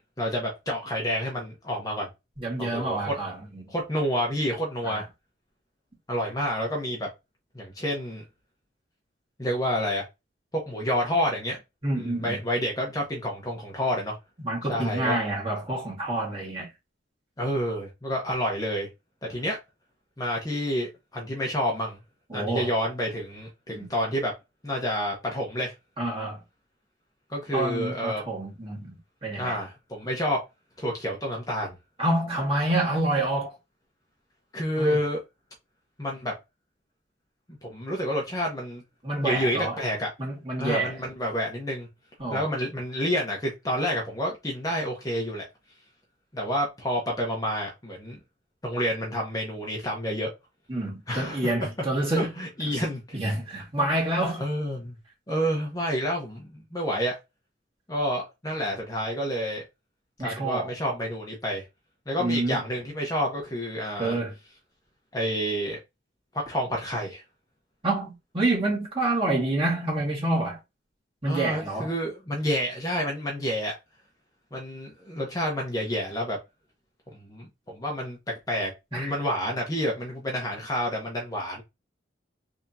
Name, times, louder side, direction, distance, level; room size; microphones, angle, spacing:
voice 1, 0.2-2.1 2.6-3.1 3.7-5.0 6.1-7.1 7.5-8.2 9.4-10.0 10.7-11.6 12.0-14.2 14.7-15.2 17.4-18.9 19.2-19.6 20.2-22.0 22.3-24.3 24.6-25.7 27.3-28.2 29.4-30.4 30.8-31.8 34.5-35.2 36.0-36.3 37.5-38.8 39.2-40.1 40.6-41.9 42.3-45.5 46.3-48.2 48.6-50.3 51.1-51.7 52.2-53.0 54.4-54.9 55.3-57.1 57.9-59.6 60.2-61.7 62.1-64.2 65.1-65.8 66.3-67.2 71.2-73.7 74.5-76.4 77.1-81.6, equal, 20° left, 1.0 m, -29 dB
voice 2, 2.4-3.7 4.8-5.0 11.8-12.4 14.4-16.7 22.3-22.7 23.8-23.9 26.0-26.4 27.5-29.6 32.0-33.6 34.8-35.0 39.0-39.8 40.2-41.0 42.2-42.5 50.7-52.4 52.6-52.8 53.1-54.5 60.2-60.7 62.2-62.6 64.0-64.3 67.8-70.6 71.2-71.9 78.9-79.1, right 2 dB, 30° right, 1.9 m, -28 dB
3.6 x 3.6 x 2.8 m
head